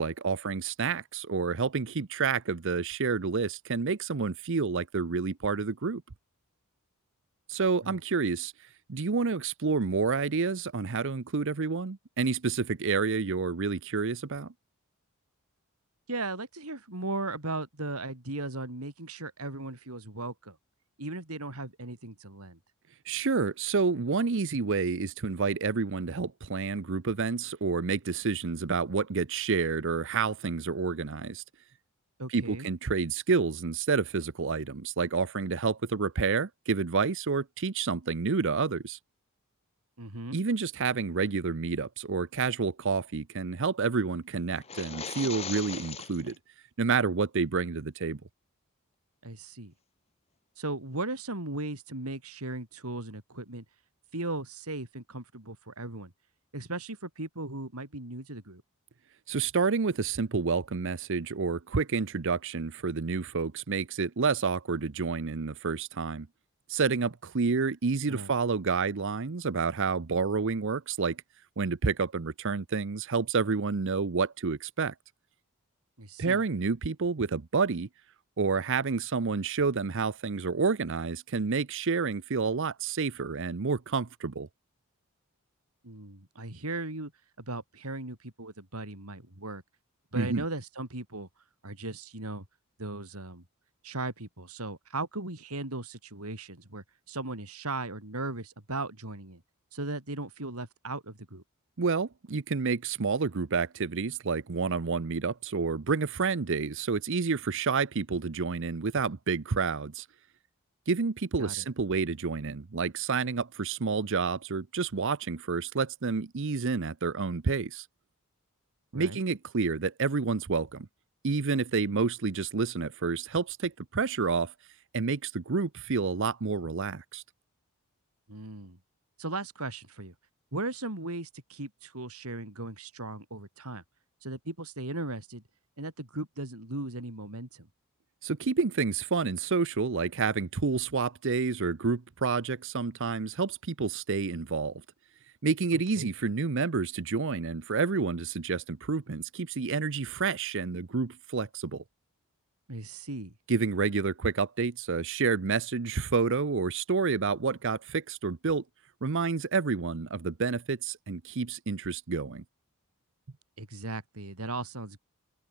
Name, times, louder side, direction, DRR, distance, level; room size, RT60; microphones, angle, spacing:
voice 1, 0.0-6.0 7.5-8.5 8.9-14.5 23.1-31.4 32.3-39.0 40.3-46.3 46.8-48.2 59.3-66.3 66.7-71.2 71.6-74.9 76.2-77.9 78.4-84.5 90.2-90.4 101.8-110.1 110.9-117.9 118.9-120.9 121.2-124.5 124.9-127.2 138.2-144.7 145.4-151.8 153.5-158.6 159.0-162.4, right 4 dB, 55° right, 0.7 m, -29 dB
voice 2, 16.1-20.6 21.0-22.6 32.2-32.7 40.0-40.4 49.2-49.7 50.6-53.6 54.1-56.1 56.5-58.6 68.1-68.3 76.0-76.4 85.8-87.1 87.4-89.6 90.1-91.3 91.6-92.4 92.8-93.4 93.8-99.4 99.7-101.4 111.4-111.6 118.9-119.2 128.3-128.8 129.2-130.1 130.5-133.8 134.2-135.4 135.8-137.7 145.7-146.1 152.7-153.3 163.6-165.0, right 2 dB, 75° right, 4.6 m, -37 dB
sound 1, 44.6-46.4, left 6 dB, 30° left, 1.1 m, -38 dB
open air
head